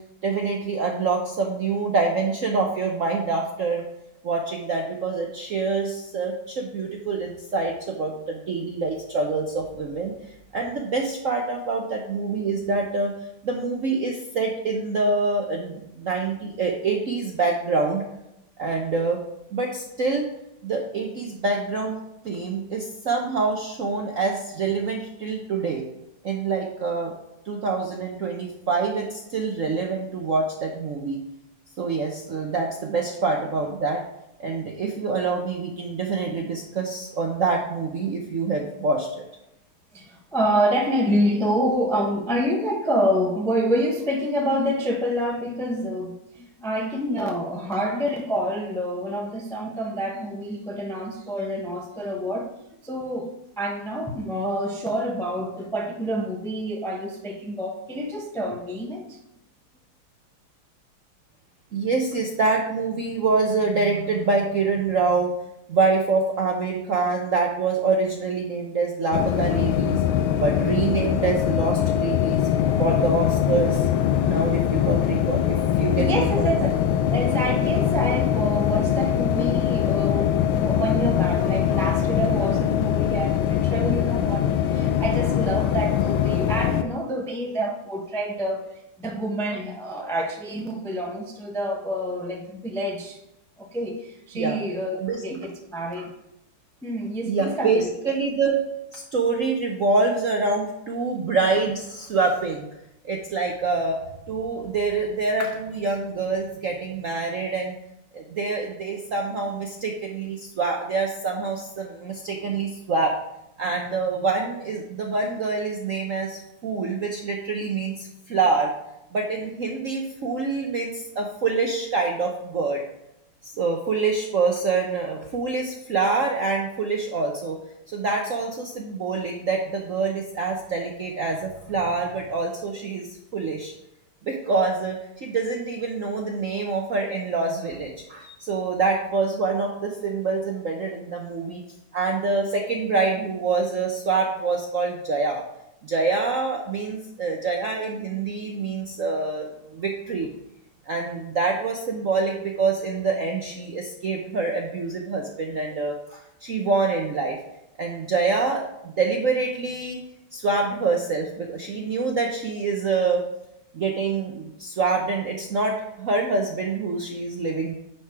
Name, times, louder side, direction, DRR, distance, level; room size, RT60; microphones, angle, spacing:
voice 1, 0.2-3.8 4.2-10.1 10.5-13.1 13.4-18.0 18.6-19.2 19.5-20.3 20.6-22.0 22.2-25.8 26.2-27.1 27.5-31.2 31.8-34.0 34.4-39.2 61.7-65.3 65.7-70.0 70.4-72.4 72.8-73.8 74.3-75.4 75.8-76.7 94.3-94.6 95.0-95.2 96.0-96.1 97.2-98.7 98.9-102.7 103.0-104.0 104.3-107.8 108.1-113.1 113.6-118.7 119.1-122.8 123.6-127.6 127.9-133.7 134.2-141.6 141.9-145.4 145.8-149.5 149.7-150.3 150.9-157.4 157.8-158.6 159.0-160.0 160.3-163.2 163.7-167.7, right 4 dB, 65° right, 1 dB, 0.8 m, -26 dB
voice 2, 39.9-52.5 52.8-59.2 72.5-72.9 76.0-76.7 77.1-93.2 93.6-96.1 96.8-98.1, equal, 5° left, 1 dB, 0.3 m, -27 dB
sound 1, 69.1-86.8, left 10 dB, 75° left, 1.4 m, -22 dB
10.0 x 4.4 x 4.8 m, 0.84 s
omnidirectional pair, 2.4 m